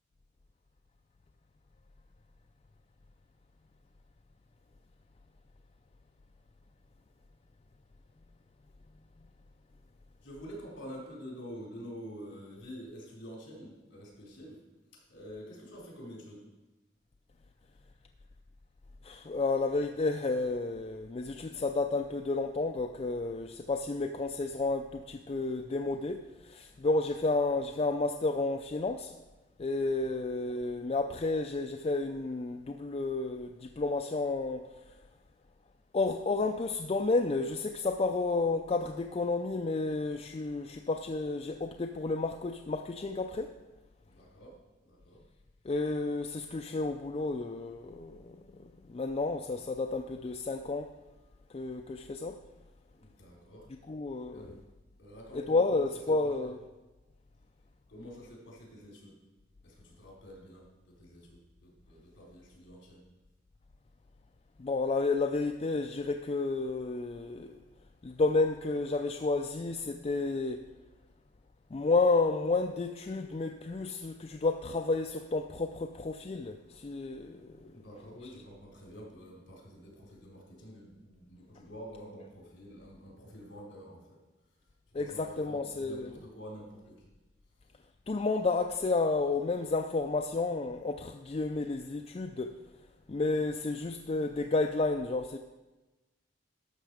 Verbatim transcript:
Je voulais qu'on parle un peu de nos, de nos euh, vies estudiantines respectives. Euh, Qu'est-ce que tu as fait comme études? Alors, la vérité, euh, mes études, ça date un peu de longtemps, donc euh, je sais pas si mes conseils seront un tout petit peu démodés. Bon, j'ai fait un, j'ai fait un master en finance, et, mais après, j'ai j'ai fait une double diplomation hors, hors un peu ce domaine. Je sais que ça part au cadre d'économie, mais je, suis- je suis parti, j'ai opté pour le marco- marketing après. D'accord, d'accord. Et c'est ce que je fais au boulot euh, maintenant. Ça, ça date un peu de cinq ans que, que je fais ça. D'accord. Du coup, euh, Euh, euh, et Raconte-moi toi, euh, comment c'est ça s'est quoi? euh, passé. Comment ça s'est passé tes études? Est-ce que tu te rappelles bien de tes études, de, de- de ta vie estudiantine? Bon, la, la vérité, je dirais que le domaine que j'avais choisi, c'était moins, moins d'études, mais plus que tu dois travailler sur ton propre profil. Si, D'accord, oui, je comprends très bien, euh, parce que c'est des profils de marketing, du, du coup, tu dois avoir un bon profil, un, un profil vendeur en fait. Tu peux pas faire exactement, c'est n'importe quoi à n'importe qui. tout le monde a accès à- aux mêmes informations, entre guillemets les études, mais c'est juste euh, des guidelines, genre c'est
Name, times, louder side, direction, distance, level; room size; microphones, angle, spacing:
voice 1, 10.2-14.6 15.1-16.4 30.1-30.2 44.0-44.6 44.8-45.2 52.9-53.7 54.3-54.6 55.0-55.8 56.2-56.5 57.9-59.2 59.6-63.0 77.7-84.2 84.9-87.1, equal, 60° left, 4.1 m, -48 dB
voice 2, 19.0-29.1 29.6-34.7 35.9-43.5 45.7-48.4 48.9-50.9 51.5-52.4 53.9-54.5 55.3-56.5 64.6-67.5 68.0-70.6 71.7-77.7 84.9-86.1 88.1-92.5 93.1-95.4, left 3 dB, 30° left, 0.3 m, -31 dB
12.0 x 6.8 x 4.9 m
head